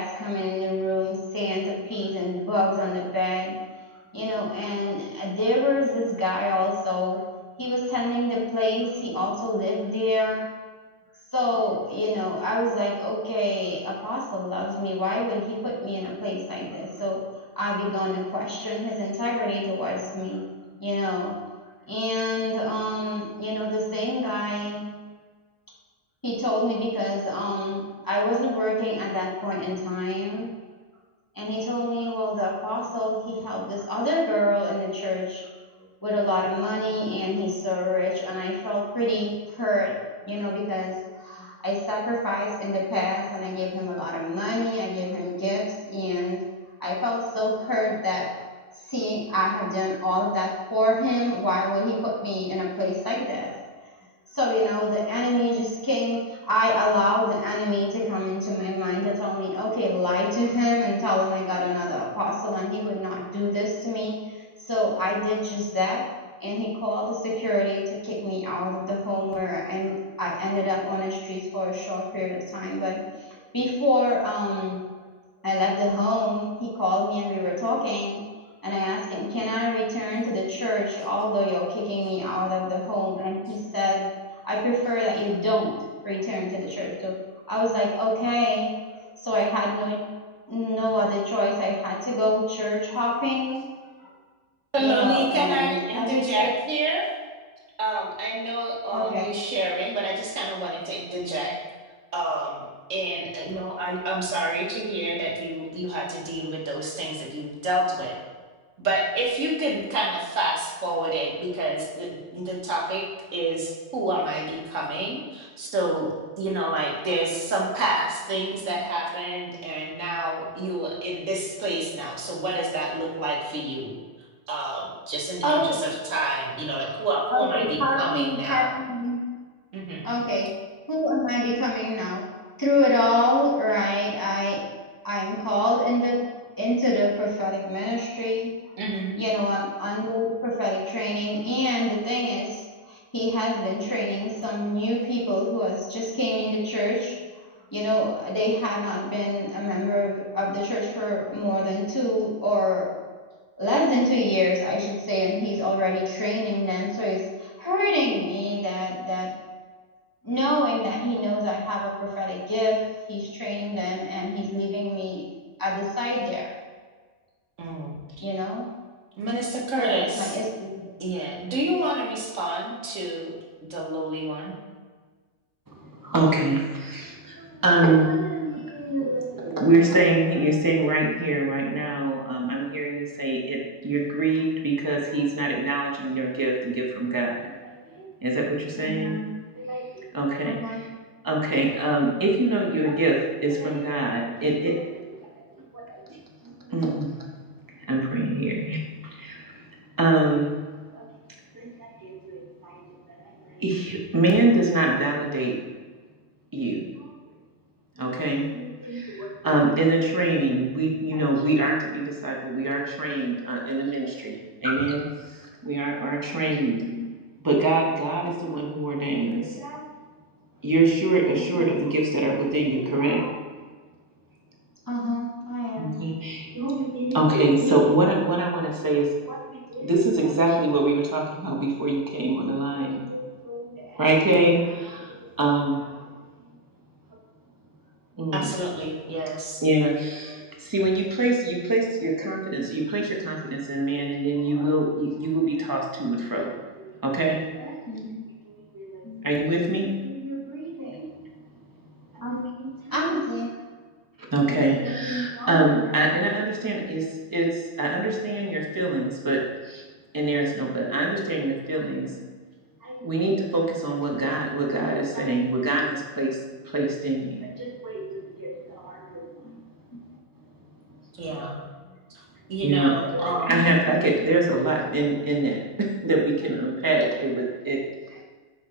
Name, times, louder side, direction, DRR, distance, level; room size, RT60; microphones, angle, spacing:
voice 1, 0.0-3.5 4.1-7.2 7.6-10.5 11.3-17.2 17.6-20.4 20.8-21.3 21.9-24.9 26.2-30.5 31.3-35.4 36.0-39.9 40.3-46.4 46.8-48.3 48.9-53.5 54.3-66.0 66.4-73.0 73.3-74.8 75.4-78.2 78.6-84.1 84.4-85.8 86.0-87.2 87.5-88.8 89.2-90.0 90.5-93.7 94.0-94.1 94.8-96.5 98.9-99.3 125.4-125.8 127.3-129.2 130.0-130.5 130.9-132.2 132.6-134.6 135.0-136.2 136.6-138.7 139.1-147.1 147.7-152.9 153.6-159.3 160.2-162.8 163.1-165.2 165.6-166.5 168.2-168.7 169.8-170.9 188.7-189.3 190.4-190.8 216.9-217.1 221.3-221.8 224.9-226.0 247.9-248.3 249.0-249.3 252.2-252.4 252.9-253.5 269.4-269.6, left 1 dB, 15° left, -6 dB, 1.5 m, -26 dB
voice 2, 94.7-97.1 97.8-101.5 102.1-108.2 108.8-113.0 113.3-116.1 116.4-124.0 124.5-128.7 129.7-130.1 138.8-139.2 167.6-168.2 169.2-170.3 171.0-174.6 238.3-239.6 271.2-271.5 272.1-272.2 272.5-273.6, right 1 dB, 80° right, -2 dB, 1.6 m, -28 dB
voice 3, 175.7-189.2 189.5-190.9 191.2-195.1 195.7-197.2 197.7-199.7 199.9-200.6 200.9-201.1 201.5-202.8 203.1-205.5 206.5-207.1 208.0-216.9 217.4-219.9 220.6-223.4 225.8-236.2 238.2-238.6 239.6-247.8 248.7-251.1 252.1-253.1 254.2-257.1 257.3-259.8 260.1-262.2 262.8-269.5 271.3-271.4 272.6-278.2, right 2 dB, 15° right, -1 dB, 1.0 m, -25 dB
5.8 x 5.0 x 4.3 m, 1.4 s
omnidirectional pair, 1.3 m